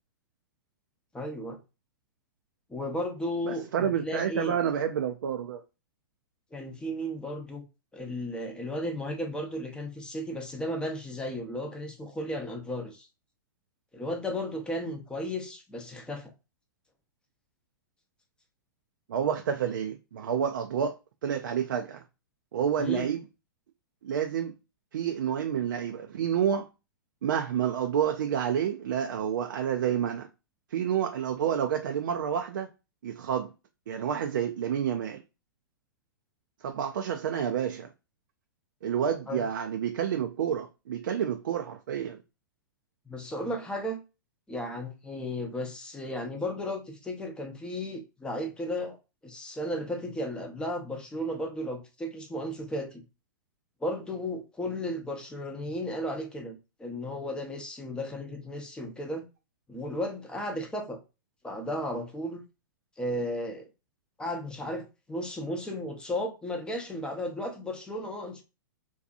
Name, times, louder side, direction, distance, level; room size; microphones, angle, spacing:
voice 1, 1.1-1.6 2.7-4.6 6.5-7.6 7.9-13.1 13.9-16.3 22.8-23.1 39.3-39.4 43.1-44.0 44.5-49.0 49.2-53.0 53.8-59.3 59.7-61.0 61.4-62.4 63.0-63.7 64.2-68.4, left 1 dB, 10° left, 0.7 m, -34 dB
voice 2, 3.5-5.6 19.1-21.0 21.2-22.0 22.5-23.2 24.0-24.5 24.9-26.7 27.2-30.3 30.7-32.7 33.0-33.5 33.9-35.2 36.6-37.9 38.8-42.2, right 8 dB, 70° right, 0.4 m, -29 dB
2.7 x 2.3 x 2.4 m
hypercardioid pair, 110°, 11 cm